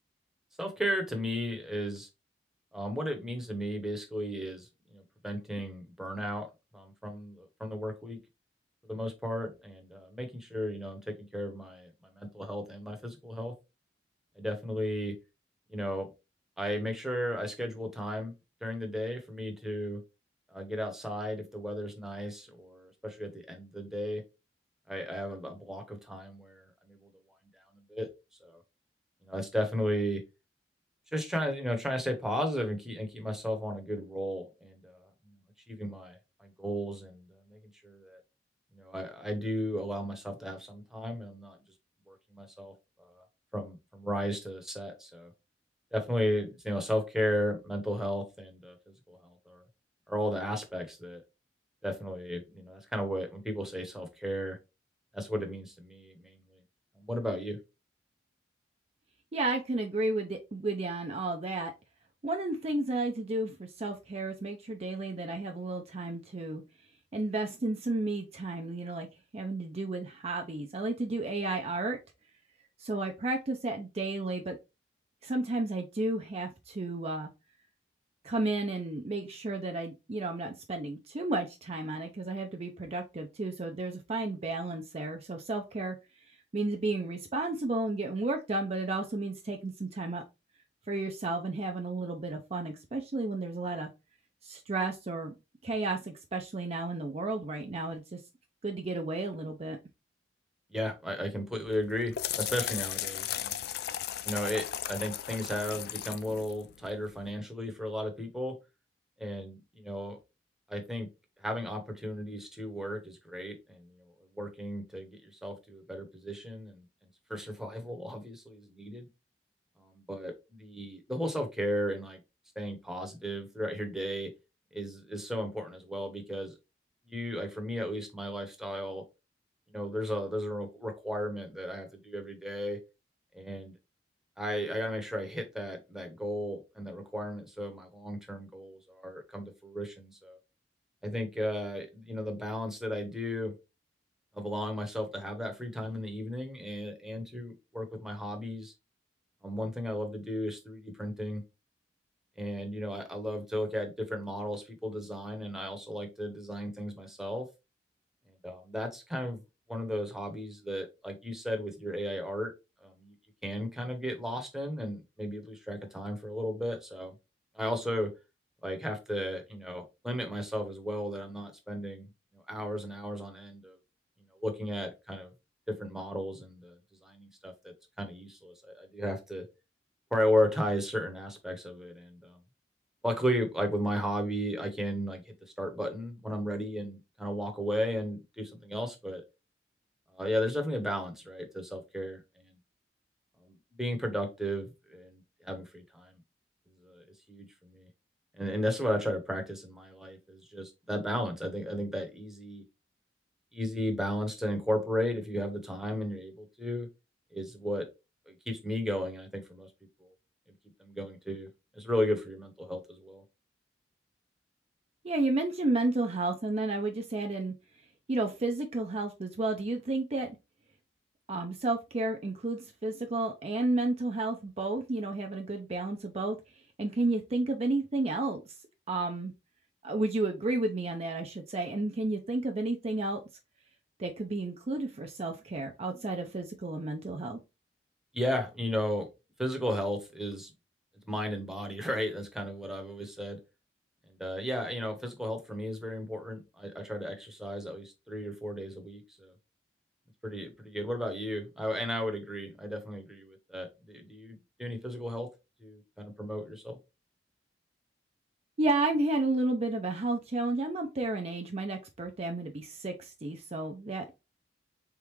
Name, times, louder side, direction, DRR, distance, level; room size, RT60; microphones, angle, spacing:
voice 1, 0.6-2.1 2.7-6.5 6.7-8.2 8.8-13.5 14.4-15.2 15.7-16.1 16.6-18.3 18.6-20.0 20.5-24.2 24.9-27.1 27.7-28.1 28.4-28.6 29.2-30.2 31.1-35.4 35.7-38.2 38.7-41.6 42.1-42.7 43.0-43.2 43.5-45.3 45.9-48.8 49.1-49.6 50.1-51.2 51.8-54.6 55.1-56.6 57.0-57.6 100.7-103.6 104.2-108.6 109.2-110.2 110.7-111.1 111.4-114.0 114.3-116.8 117.3-119.1 119.8-122.2 122.6-124.3 124.7-126.5 127.1-129.0 129.7-132.8 133.3-133.7 134.4-140.4 141.0-143.5 144.3-148.7 149.4-151.4 152.4-157.5 158.4-159.4 159.7-162.5 162.8-163.1 163.4-167.1 167.5-168.1 168.6-173.8 174.4-175.3 175.7-179.5 180.1-182.4 183.0-189.2 190.1-192.5 193.8-196.2 196.8-197.9 198.4-202.6 203.5-206.9 207.3-207.9 208.3-209.7 210.0-210.1 210.8-211.5 211.7-213.2 238.1-239.1 239.4-240.5 241.1-243.4 244.1-249.3 250.2-255.3 255.6-256.8, equal, 5° right, 3 dB, 0.9 m, -35 dB
voice 2, 59.3-61.7 62.2-66.6 67.1-69.1 69.3-72.0 72.8-74.6 75.2-77.3 78.2-86.0 86.5-90.2 90.9-93.9 94.4-95.3 95.6-98.2 98.6-99.8 215.0-217.5 218.1-220.3 221.3-226.4 226.8-228.4 228.9-229.3 229.8-233.2 234.0-237.4 258.6-264.0, right 2 dB, 35° right, 4 dB, 0.5 m, -32 dB
sound 1, 101.7-107.2, left 11 dB, 60° left, 0.3 m, -36 dB
3.7 x 3.5 x 3.0 m, 0.25 s
head